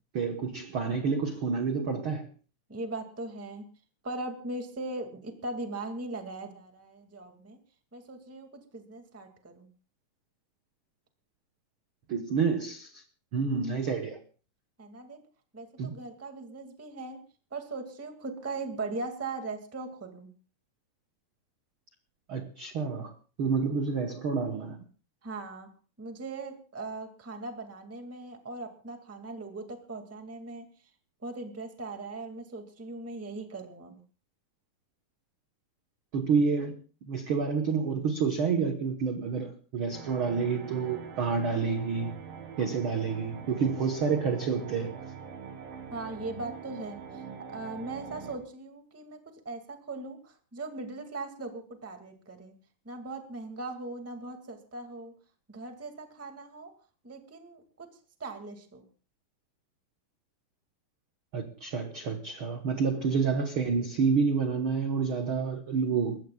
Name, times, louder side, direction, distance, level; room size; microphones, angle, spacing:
voice 1, 0.1-2.3 12.1-13.0 13.3-14.2 15.8-15.9 22.3-23.1 23.4-24.8 36.1-36.7 37.1-42.1 42.6-45.0 61.3-66.2, right 5 dB, 60° right, 1.4 m, -29 dB
voice 2, 2.7-3.6 4.0-7.6 7.9-9.7 13.5-13.6 14.8-15.2 15.5-17.2 17.5-20.3 25.2-25.7 26.0-30.6 31.2-33.9 45.9-47.2 47.5-52.5 52.8-55.1 55.5-56.7 57.0-58.8, right 2 dB, 5° right, 1.1 m, -39 dB
sound 1, 39.9-48.4, right 6 dB, 85° right, 4.2 m, -44 dB
29.5 x 15.0 x 2.3 m
omnidirectional pair, 3.9 m